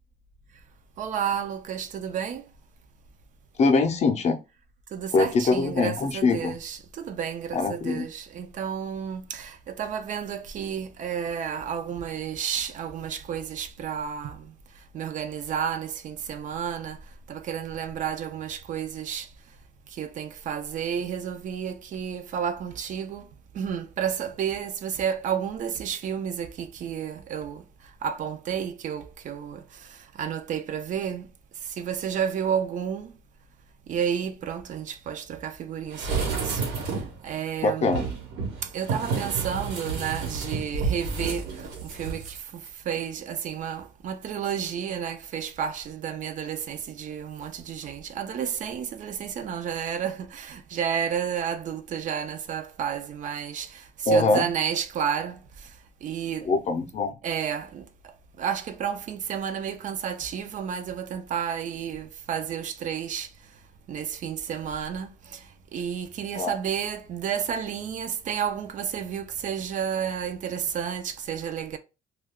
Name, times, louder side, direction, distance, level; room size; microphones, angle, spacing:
voice 1, 1.0-2.4 4.9-14.5 14.9-17.0 17.3-19.3 20.0-23.2 23.5-27.6 28.0-29.6 30.2-31.3 31.8-33.1 33.9-36.6 37.2-38.1 38.7-55.4 56.0-56.5 57.2-57.9 58.4-63.3 63.9-65.4 65.7-71.8, right 8 dB, 50° right, 0.4 m, -31 dB
voice 2, 3.6-4.4 5.1-6.5 7.5-8.0 37.6-38.0 54.1-54.5 56.4-57.1 66.4-66.5, left 3 dB, 40° left, 0.5 m, -23 dB
sound 1, 35.9-37.2 37.8-42.4 42.7-42.8, right 4 dB, 85° right, 1.1 m, -30 dB
2.3 x 2.2 x 3.5 m
cardioid pair, 110°, 17 cm